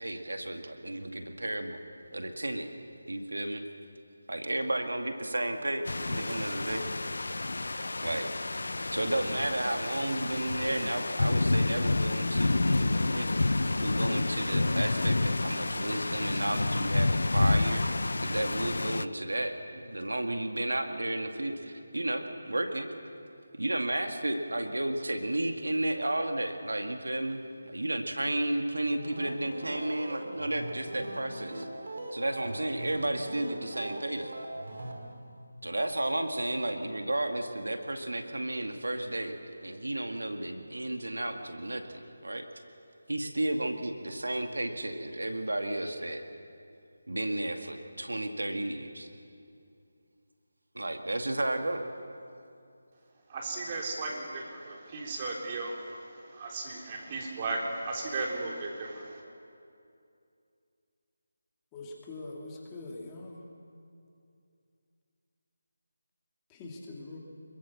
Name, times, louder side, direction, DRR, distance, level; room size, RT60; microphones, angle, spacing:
voice 1, 0.0-1.8 2.1-2.7 3.1-3.7 4.3-6.9 8.0-8.3 8.9-13.3 13.6-17.8 18.2-22.9 23.5-31.7 32.1-34.4 35.6-42.4 43.1-46.2 47.1-49.1 50.7-51.9, right 1 dB, 90° right, 5 dB, 2.2 m, -33 dB
sound 1, 5.8-19.0, left 2 dB, 75° left, 0.8 m, -29 dB
sound 2, 28.8-34.9, right 1 dB, 70° right, 5.0 m, -41 dB
voice 2, 53.3-56.0 56.3-59.2, right 3 dB, 30° right, 0 dB, 3.9 m, -35 dB
voice 3, 61.7-63.4 66.5-67.2, left 2 dB, 15° left, -2 dB, 2.7 m, -43 dB
27.5 x 22.0 x 7.3 m, 2.5 s
figure-of-eight pair, 165°, 0 cm